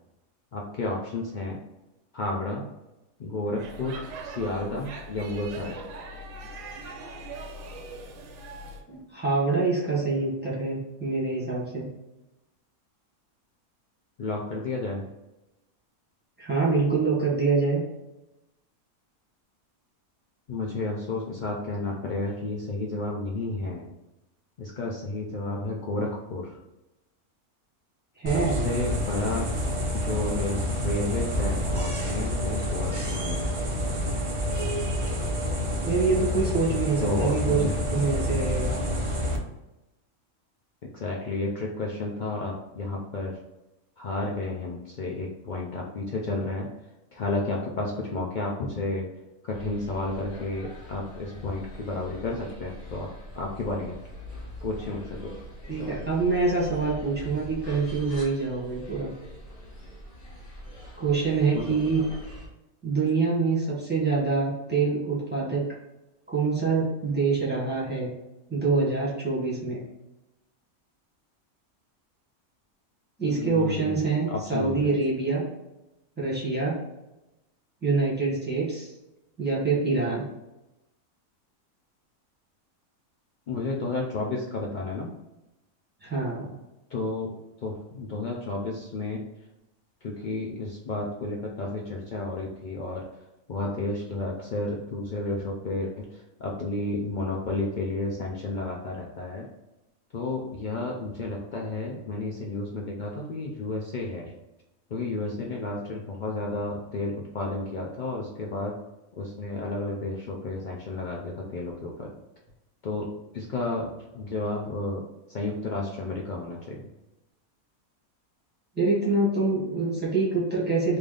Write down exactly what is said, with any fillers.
आपके ऑप्शंस हैं हावड़ा, गोरखपुर, सियालदह या मुगलसराय। हावड़ा इसका सही उत्तर है मेरे हिसाब से। लॉक कर दिया जाए। हाँ बिल्कुल, लॉक कर दिया जाए। मुझे अफसोस के साथ कहना पड़ेगा कि ये सही जवाब नहीं है। इसका सही जवाब है गोरखपुर। है। सबसे बड़ा जो रेलवे प्लेटफॉर्म है वो गोरखपुर में है। यार ये तो कोई सोच भी नहीं तो सकता कि गोरखपुर में ऐसे रहेगा। एग्जैक्टली ये ट्रिक क्वेश्चन था और आप यहाँ पर हार गए हैं मुझसे। एक पॉइंट आप पीछे चल रहे हैं। हालांकि आपके पास कुछ मौके हैं, आप मुझसे कठिन सवाल करके आप इस पॉइंट की बराबरी कर सकते हैं। तो आप आपकी बारी है, पूछिए मुझसे कुछ ठीक है, सवाल। अब मैं ऐसा सवाल पूछूंगा कि कंफ्यूज हो ही जाओगे पूरा। क्वेश्चन है कि पूछिए पूछिए। दुनिया में सबसे ज्यादा तेल उत्पादक कौन सा देश रहा है दो हज़ार चौबीस में? इसके ऑप्शंस हैं ऑप्शन सऊदी दीजिए। अरेबिया, रशिया, यूनाइटेड स्टेट्स या फिर ईरान। मुझे दो हज़ार चौबीस का बताना है ना। हाँ। तो तो दो हज़ार चौबीस में, क्योंकि इस बात को लेकर काफ़ी चर्चा हो रही थी और वह देश जो है अक्सर दूसरे देशों पे अपनी मोनोपोली के लिए सैंक्शन लगाता रहता है। तो यह मुझे लगता है, मैंने इसे न्यूज़ में देखा था, तो ये यूएसए है। क्योंकि यूएसए ने लास्ट ईयर बहुत ज़्यादा तेल उत्पादन किया था और उसके बाद उसने अलग अलग देशों पे सैंक्शन लगा दिया था तेलों के ऊपर। तो इसका जवाब अ, संयुक्त राष्ट्र अमेरिका होना चाहिए। यार इतना तुम सटीक उत्तर कैसे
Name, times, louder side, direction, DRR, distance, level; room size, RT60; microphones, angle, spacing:
voice 1, 0.5-1.6 2.1-2.7 3.2-5.8 14.2-15.0 20.5-23.9 24.6-26.6 28.3-29.5 29.9-33.5 37.0-37.7 40.9-43.4 44.0-46.7 47.1-49.1 49.4-53.1 53.3-53.9 54.6-55.2 55.8-56.0 61.5-61.7 73.3-74.0 74.3-74.9 83.5-85.1 86.9-87.3 87.6-89.2 90.0-93.1 93.5-99.5 100.1-104.3 104.9-108.7 109.1-112.1 112.8-113.9 114.1-116.9, left 2 dB, 75° left, -2 dB, 0.4 m, -32 dB
Speech / Shout / Subway metro underground, 3.6-8.8, right 2 dB, 65° right, 0.8 m, -40 dB
voice 2, 8.9-11.9 16.4-17.8 28.2-28.7 35.8-37.7 37.9-38.8 55.7-59.1 61.0-62.0 62.8-65.6 66.3-68.1 68.5-69.8 73.2-75.4 76.2-76.8 77.8-78.9 79.4-80.2 86.0-86.5 118.7-121.0, right 4 dB, 10° right, -7 dB, 1.2 m, -25 dB
sound 1, 28.3-39.4, left 1 dB, 50° right, 0.4 m, -28 dB
sound 2, 49.5-62.5, equal, 45° left, 1.5 m, -43 dB
3.4 x 2.7 x 3.7 m, 0.96 s
omnidirectional pair, 1.5 m